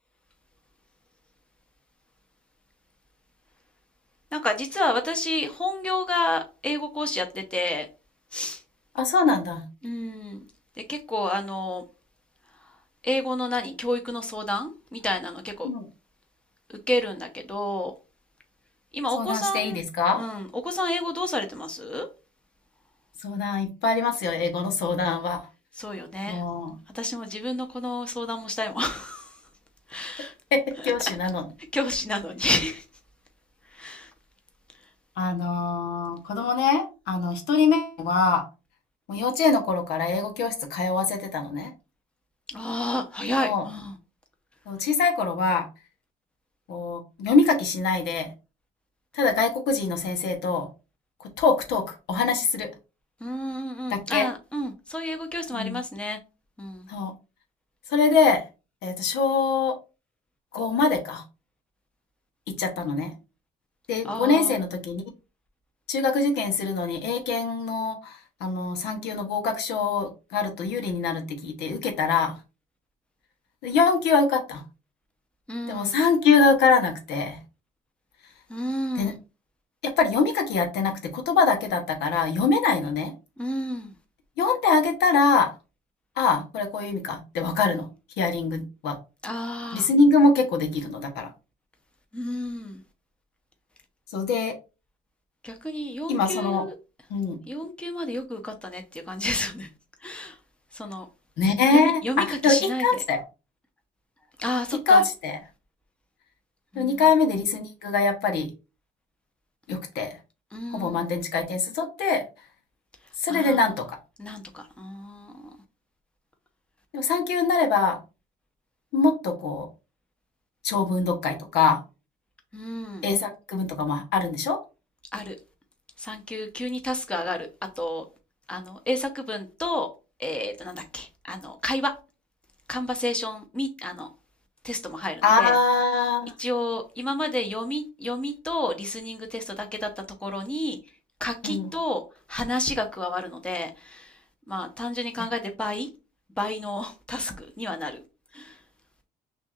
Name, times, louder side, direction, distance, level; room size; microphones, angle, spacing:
voice 1, 4.3-7.9 8.3-8.6 9.8-10.4 10.9-11.8 13.0-15.7 16.7-17.9 18.9-19.8 20.1-22.1 25.8-26.4 26.9-29.4 29.9-30.3 31.7-32.8 33.7-34.1 42.5-44.0 53.2-56.2 56.6-56.9 64.0-64.6 75.5-75.9 78.5-79.2 83.4-83.9 89.2-89.9 92.1-92.8 95.4-96.7 97.5-99.7 100.0-100.4 100.7-101.1 101.7-102.9 104.4-105.0 106.7-107.0 110.5-111.1 113.3-113.6 114.2-115.5 122.5-123.1 125.1-125.3 126.0-127.5 127.8-128.0 128.5-129.9 130.2-131.9 132.7-134.1 134.6-135.5 136.4-139.9 140.2-140.8 141.2-142.0 142.3-144.2 144.5-145.9 146.4-148.0 148.3-148.6, left 1 dB, 5° left, 0.8 m, -30 dB
voice 2, 8.9-9.6 15.6-15.9 19.2-20.2 23.2-25.4 26.3-26.8 30.5-31.4 35.2-38.4 39.1-41.7 43.4-43.7 44.7-45.7 46.7-48.3 49.1-50.7 51.2-52.7 53.9-54.3 55.5-55.8 56.9-57.1 57.9-58.4 58.8-59.8 60.5-61.2 62.6-63.1 63.9-65.0 65.9-72.4 73.6-74.6 75.7-77.4 78.9-79.1 79.8-83.1 84.4-85.5 86.2-87.9 88.2-89.0 89.7-91.3 94.1-94.6 96.1-96.6 97.1-97.4 101.4-103.2 104.9-105.4 106.7-108.5 109.7-110.2 110.7-112.2 113.2-113.9 116.9-118.0 118.9-119.6 120.6-121.8 123.0-124.6 135.2-136.3 141.4-141.7, left 4 dB, 75° left, 1.1 m, -23 dB
6.0 x 2.8 x 2.5 m
cardioid pair, 110°, 17 cm